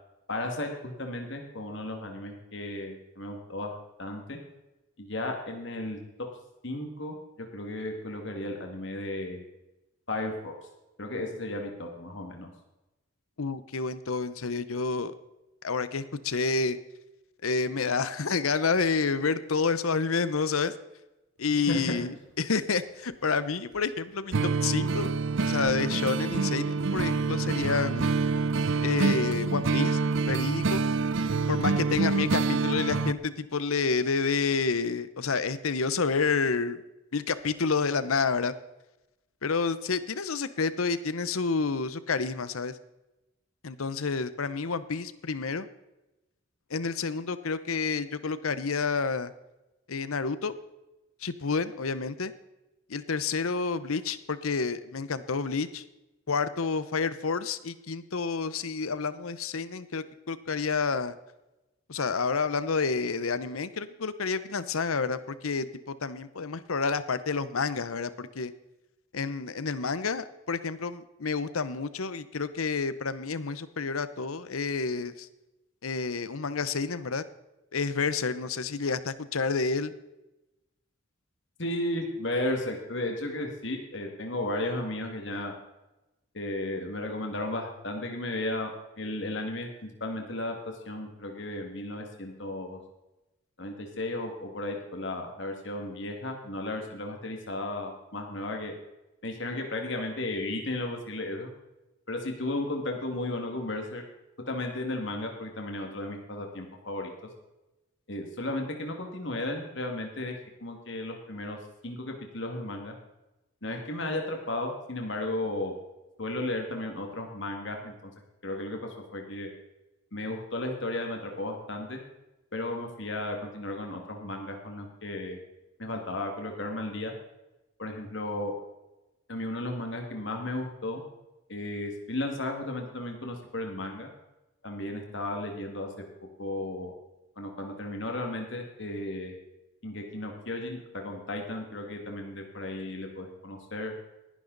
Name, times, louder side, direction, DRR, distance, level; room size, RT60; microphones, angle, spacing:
voice 1, 0.3-3.7 4.0-4.4 5.0-6.0 6.6-7.2 7.5-9.4 10.1-10.5 11.0-12.5 21.7-21.8 81.6-85.5 86.3-90.6 90.9-92.8 93.6-98.7 99.2-101.5 102.1-104.0 104.5-107.1 108.1-110.4 110.6-111.6 111.8-112.9 113.6-115.7 116.2-118.1 118.4-118.8 119.1-119.5 120.1-122.0 122.5-125.4 125.8-127.1 127.8-128.5 129.3-131.0 131.5-134.1 134.6-135.9 136.4-136.9 137.4-139.4 139.8-143.9, left 1 dB, 60° left, 3 dB, 2.1 m, -34 dB
voice 2, 13.4-15.1 15.6-16.8 17.4-20.7 21.4-25.1 25.4-28.1 28.8-30.0 30.3-30.8 31.5-36.8 37.1-38.5 39.4-42.7 43.6-45.7 46.7-49.3 49.9-50.5 51.2-52.3 52.9-55.8 56.3-61.1 61.9-68.5 69.1-75.3 75.8-77.2 77.7-79.9, left 4 dB, 90° left, 14 dB, 0.9 m, -29 dB
sound 1, 24.3-33.1, right 4 dB, 65° right, 0.6 m, -27 dB
19.0 x 11.5 x 4.0 m, 1.0 s
head